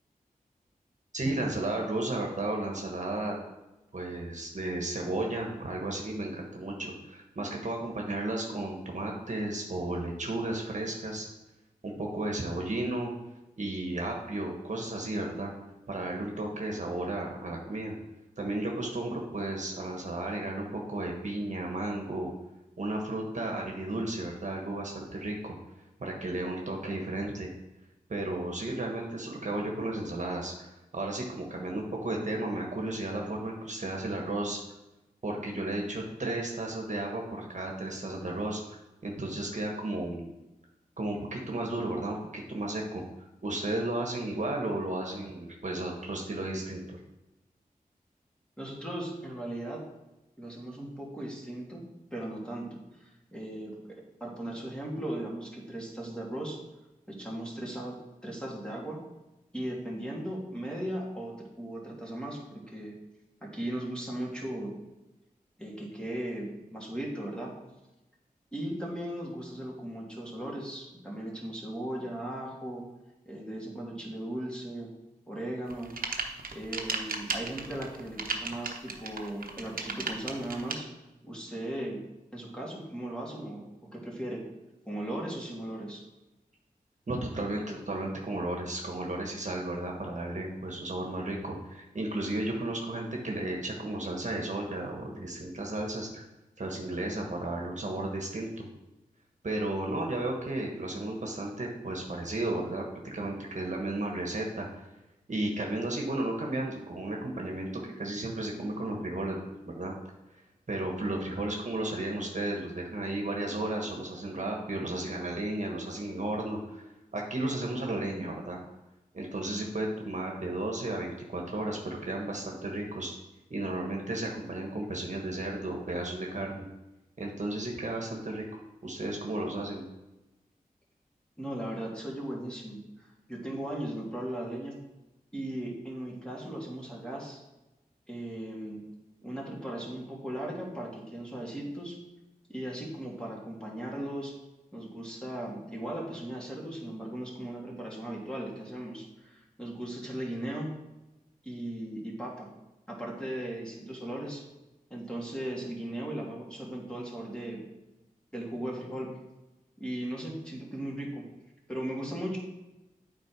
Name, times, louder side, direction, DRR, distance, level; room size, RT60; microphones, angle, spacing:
voice 1, 1.1-3.4 3.9-11.3 11.8-13.1 13.6-15.5 15.9-17.9 18.4-22.3 22.8-25.5 26.0-27.5 28.1-34.6 35.2-40.3 41.0-43.0 43.4-47.0 87.1-96.2 96.6-98.7 99.4-104.7 105.3-109.4 109.6-109.9 110.7-116.8 117.1-118.6 119.1-123.1 123.5-126.6 127.2-129.8, right 1 dB, 55° right, 0 dB, 1.3 m, -34 dB
voice 2, 48.6-49.8 50.4-51.8 52.1-56.6 57.1-58.0 58.2-59.0 59.5-63.0 63.4-64.7 65.6-67.5 68.5-72.8 73.3-74.9 75.3-75.9 76.5-80.9 81.2-82.0 82.3-84.4 84.9-86.0 131.4-134.8 135.3-137.4 138.1-138.8 139.2-142.0 142.5-144.3 144.7-150.7 151.4-152.5 152.9-154.4 154.9-157.6 158.3-159.1 159.8-161.2 161.7-162.4, right 1 dB, 5° left, -3 dB, 2.6 m, -37 dB
sound 1, 75.7-80.7, right 4 dB, 70° right, 0.9 m, -34 dB
8.3 x 4.4 x 4.7 m, 1.0 s
cardioid pair, 50°, 15 cm